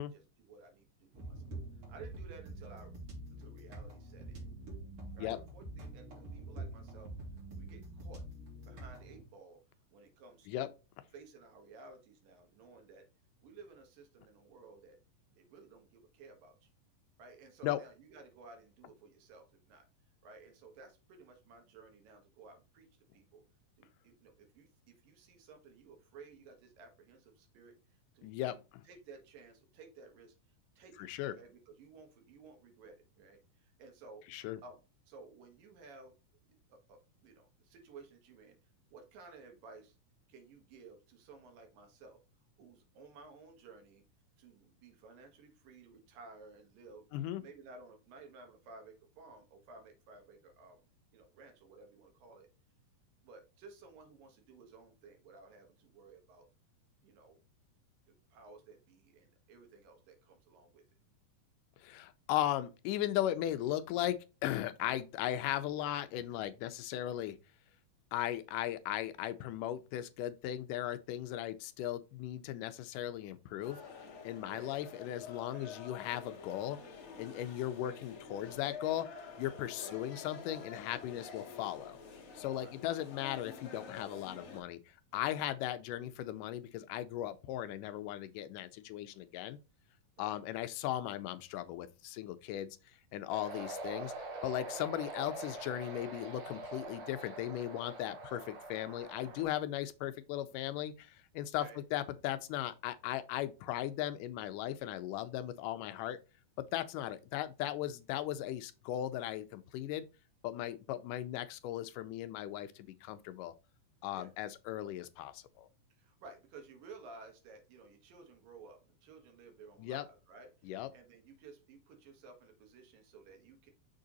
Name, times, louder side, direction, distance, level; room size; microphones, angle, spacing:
voice 1, 0.0-1.4 1.9-2.9 3.3-4.4 5.1-7.1 7.5-8.2 8.7-9.6 9.9-10.7 11.1-13.1 13.4-15.0 15.4-16.7 17.2-19.9 20.2-22.9 23.1-23.4 23.8-28.3 28.8-30.4 30.8-34.3 34.6-36.1 36.7-38.6 38.9-40.0 40.3-42.2 42.6-44.0 44.4-47.1 47.4-50.8 51.1-52.5 53.2-56.5 57.0-57.4 58.1-60.8 74.4-74.8 75.4-75.7 79.8-80.0 82.6-82.8 90.2-90.3 101.6-101.8 114.1-114.3 115.9-123.7, right 4 dB, 80° right, 3.1 m, -56 dB
sound 1, 1.1-9.2, right 2 dB, 45° right, 3.0 m, -46 dB
voice 2, 28.2-28.8 31.0-31.3 34.3-34.6 47.1-47.4 61.8-67.4 68.1-73.8 74.2-76.8 77.2-79.1 79.4-82.0 82.3-89.6 90.2-92.8 93.1-94.1 94.4-101.7 101.9-106.2 106.6-110.0 110.4-113.5 114.0-115.7 119.8-120.0 120.6-120.9, left 13 dB, 80° left, 2.0 m, -37 dB
sound 2, 73.6-84.6, left 5 dB, 55° left, 1.5 m, -49 dB
sound 3, 93.3-99.4, right 2 dB, 65° right, 3.1 m, -44 dB
6.7 x 3.7 x 3.9 m
omnidirectional pair, 3.9 m